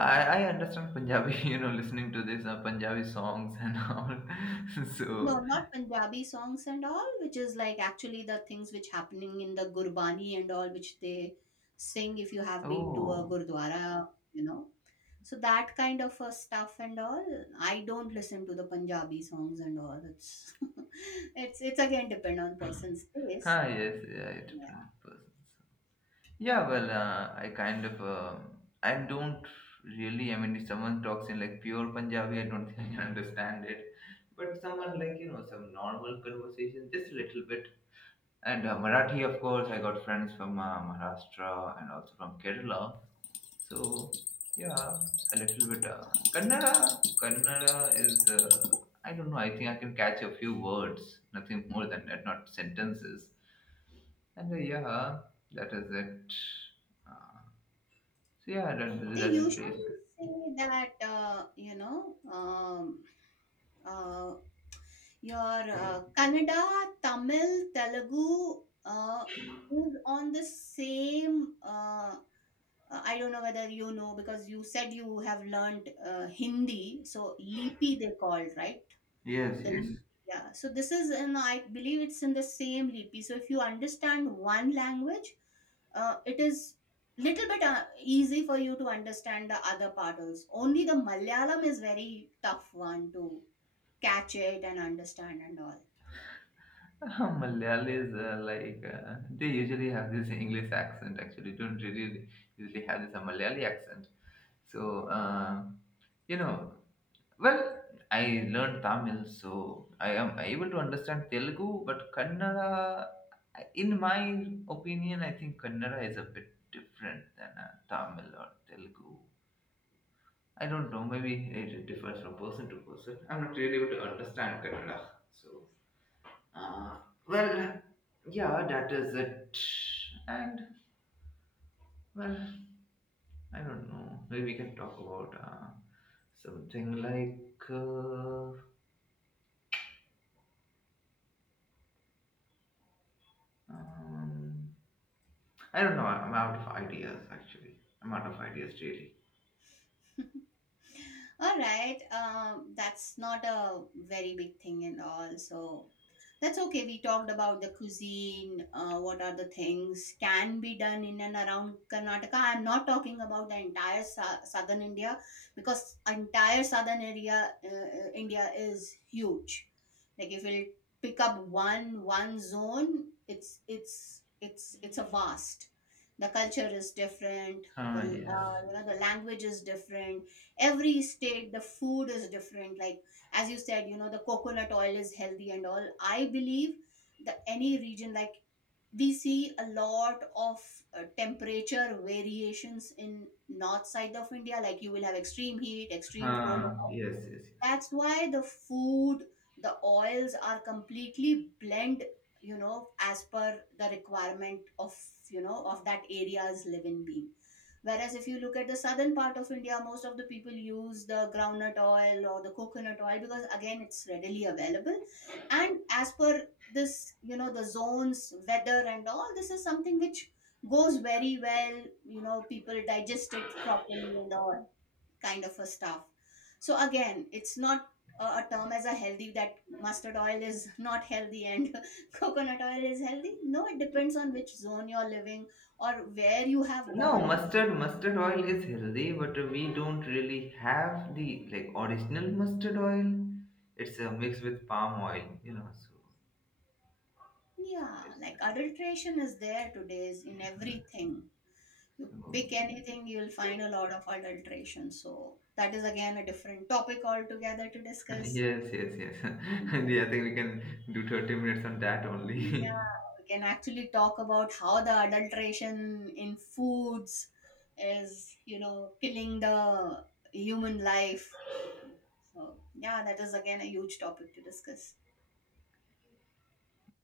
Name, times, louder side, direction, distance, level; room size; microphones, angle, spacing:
voice 1, 0.0-5.6 12.6-13.3 22.6-22.9 23.4-25.3 26.4-38.1 38.4-43.0 43.7-44.2 44.6-48.8 49.0-53.3 54.4-56.7 57.1-57.4 58.5-59.8 63.9-64.1 65.7-66.0 69.3-69.7 77.5-77.7 79.2-80.0 96.1-104.1 104.7-105.8 106.3-106.8 107.4-113.3 113.5-119.2 120.6-125.2 125.4-125.7 126.2-127.9 128.2-130.8 132.1-132.8 133.5-135.8 136.4-138.7 139.7-140.0 143.7-144.8 145.6-147.8 148.0-149.1 177.8-178.5 196.2-197.5 215.3-215.5 222.2-222.3 223.3-224.1 229.7-229.8 233.2-233.4 236.9-243.5 243.8-245.9 247.2-247.3 248.0-248.1 250.3-250.8 252.1-252.4 253.4-253.6 258.1-262.9 267.5-267.6 271.3-272.0, left 1 dB, 5° left, 0.4 m, -35 dB
voice 2, 5.2-11.3 11.8-14.1 14.3-14.6 15.3-23.8 24.5-24.8 59.2-59.9 60.2-63.0 63.8-64.4 65.2-68.6 68.8-69.3 69.7-72.2 72.9-78.8 79.6-80.0 80.3-85.2 85.9-86.7 87.2-93.4 94.0-95.8 121.9-122.0 150.2-150.3 150.9-155.8 156.4-169.6 170.2-170.7 171.0-173.4 173.7-174.2 174.6-175.5 176.2-177.6 177.9-183.0 183.3-186.8 187.2-188.3 188.9-190.7 190.9-196.9 197.6-199.2 199.6-202.1 202.4-205.0 205.3-207.3 207.8-220.2 220.6-224.7 225.2-226.0 226.6-227.9 228.1-229.5 229.8-235.5 235.8-237.4 247.6-251.2 252.0-258.3 259.6-259.7 262.4-267.2 267.8-268.2 268.5-270.0 270.3-271.3 272.3-274.1 274.7-274.8, left 1 dB, 35° left, 0.8 m, -33 dB
sound 1, 43.2-48.8, left 9 dB, 65° left, 0.4 m, -28 dB
2.5 x 2.0 x 3.5 m
head